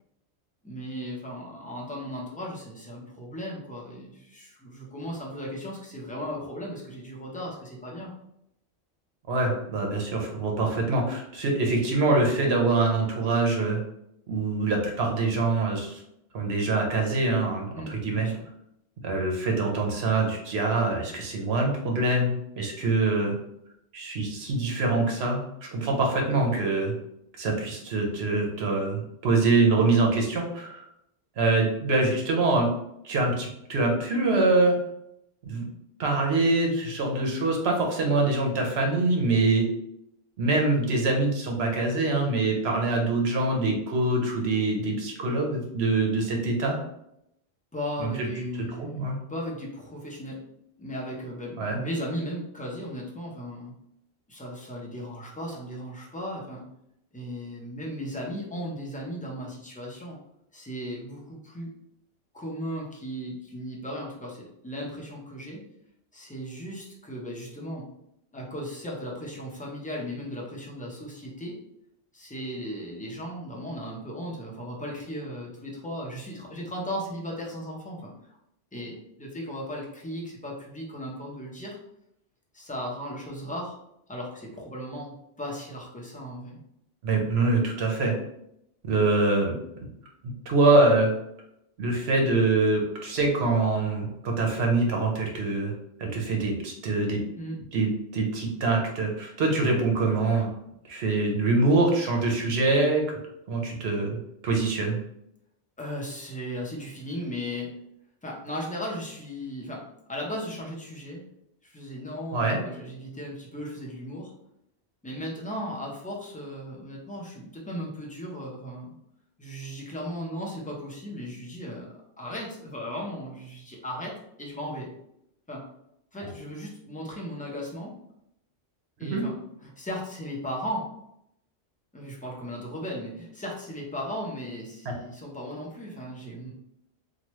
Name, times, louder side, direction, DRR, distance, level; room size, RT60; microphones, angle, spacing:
voice 1, 0.6-8.1 17.7-18.4 47.7-50.4 50.8-53.7 54.3-56.7 57.1-60.2 60.5-61.7 62.3-65.6 66.1-67.9 68.3-71.5 72.1-78.4 78.7-81.8 82.5-83.8 84.1-86.6 97.4-97.6 105.8-107.7 108.2-109.8 110.1-111.2 111.6-114.3 115.0-118.9 119.4-121.9 122.2-124.9 125.5-125.6 126.1-128.0 129.0-129.3 129.6-130.9 131.9-136.5, equal, 10° left, -3 dB, 0.4 m, -36 dB
voice 2, 9.3-13.8 14.3-16.0 16.3-18.3 19.0-23.3 23.9-26.9 27.4-30.9 31.4-32.7 33.0-34.8 35.4-35.7 36.0-39.7 40.4-46.8 48.0-48.1 48.8-49.2 51.6-51.8 87.0-88.1 88.8-89.5 90.5-91.1 91.8-95.7 96.0-97.2 97.7-100.5 100.9-103.0 103.5-104.2 104.4-105.0 112.3-112.6 129.0-129.2, right 3 dB, 75° right, 1 dB, 1.0 m, -24 dB
3.0 x 2.2 x 3.0 m, 0.78 s
omnidirectional pair, 1.1 m